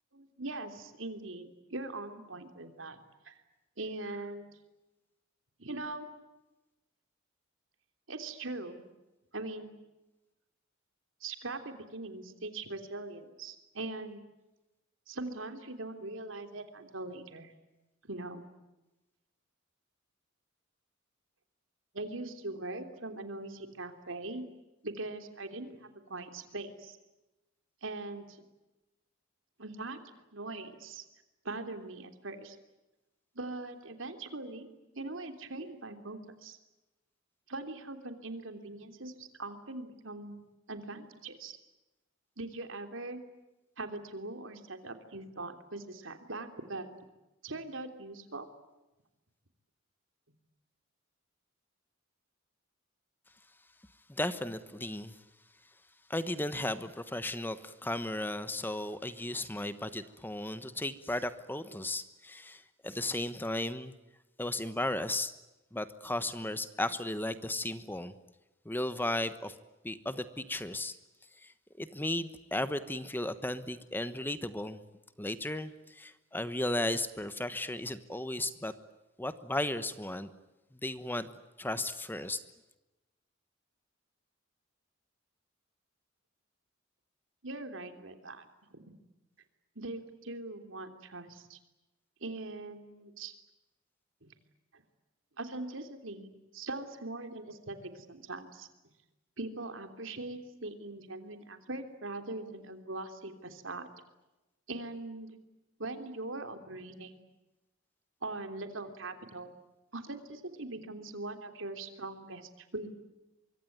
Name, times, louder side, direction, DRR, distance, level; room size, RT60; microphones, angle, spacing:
voice 1, 0.1-3.0 3.2-3.4 3.8-4.5 5.6-6.1 8.1-8.8 9.3-9.7 11.2-14.2 15.1-17.5 18.0-18.4 21.9-24.5 24.8-27.0 27.8-28.5 29.6-30.0 30.3-31.0 31.4-32.6 33.3-34.7 34.9-36.6 37.5-40.4 40.7-41.6 42.4-43.2 43.8-46.9 47.4-48.5 87.4-88.4 88.7-88.8 89.7-91.6 92.2-93.3 94.2-94.3 94.7-94.8 95.4-98.7 99.4-103.9 104.7-105.4 105.8-107.2 108.2-109.5 109.9-112.9, right 2 dB, 75° right, 7 dB, 3.3 m, -41 dB
voice 2, 54.1-55.1 56.1-63.9 64.4-65.3 65.7-68.1 68.6-69.5 69.8-71.0 71.4-71.5 71.8-74.8 75.2-78.7 79.2-80.3 80.8-81.3 81.6-82.4, left 1 dB, 10° left, 12 dB, 1.1 m, -35 dB
25.0 x 24.0 x 9.5 m, 1.0 s
head